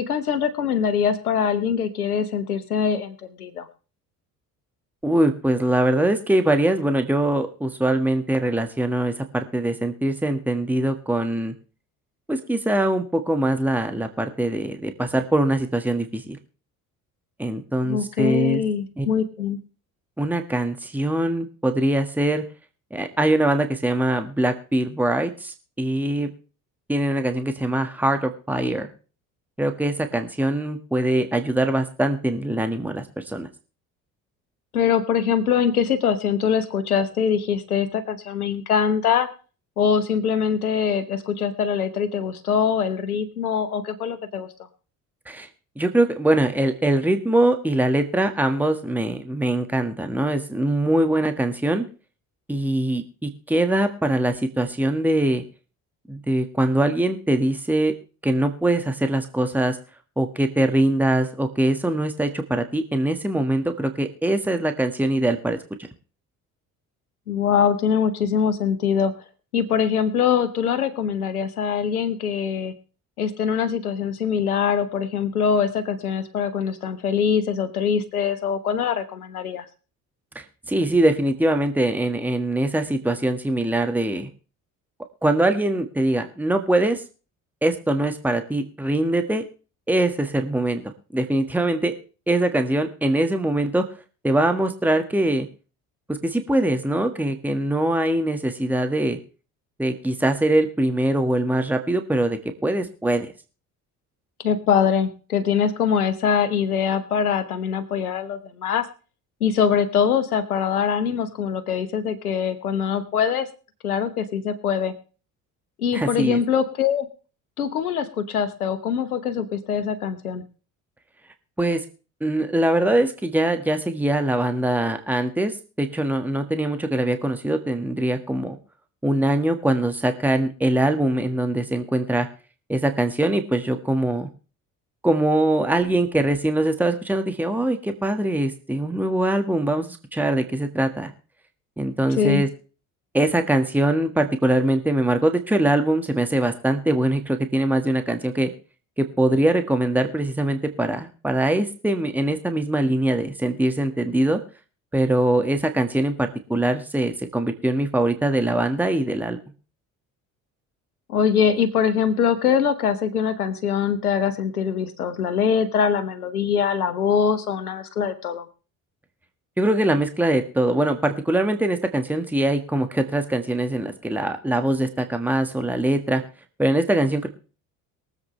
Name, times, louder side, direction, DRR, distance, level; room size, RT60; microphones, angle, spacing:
voice 1, 0.0-3.6 17.8-19.6 34.7-39.3 39.8-44.5 67.3-69.1 69.5-72.7 73.2-79.7 104.4-108.9 109.4-113.5 113.8-114.9 115.8-117.1 117.6-120.4 142.2-142.4 161.1-168.5, left 7 dB, 85° left, 11 dB, 1.1 m, -23 dB
voice 2, 5.0-11.5 12.3-16.4 17.4-18.6 19.0-19.1 20.2-22.4 22.9-26.3 26.9-28.9 29.6-33.5 45.3-45.5 45.8-51.8 52.5-55.4 56.1-57.9 58.2-59.8 60.2-65.6 80.3-84.3 85.2-87.0 87.6-89.4 89.9-90.8 91.1-91.9 92.3-93.8 94.2-95.5 96.1-99.2 99.8-103.3 115.9-116.4 121.6-121.8 122.2-128.6 129.0-132.3 132.7-134.3 135.0-141.1 141.8-142.5 143.1-148.5 149.0-154.4 154.9-159.4 169.6-176.2 176.6-177.3, right 1 dB, 5° right, 7 dB, 1.6 m, -22 dB
23.0 x 8.0 x 3.2 m, 0.37 s
hypercardioid pair, 55°, 43 cm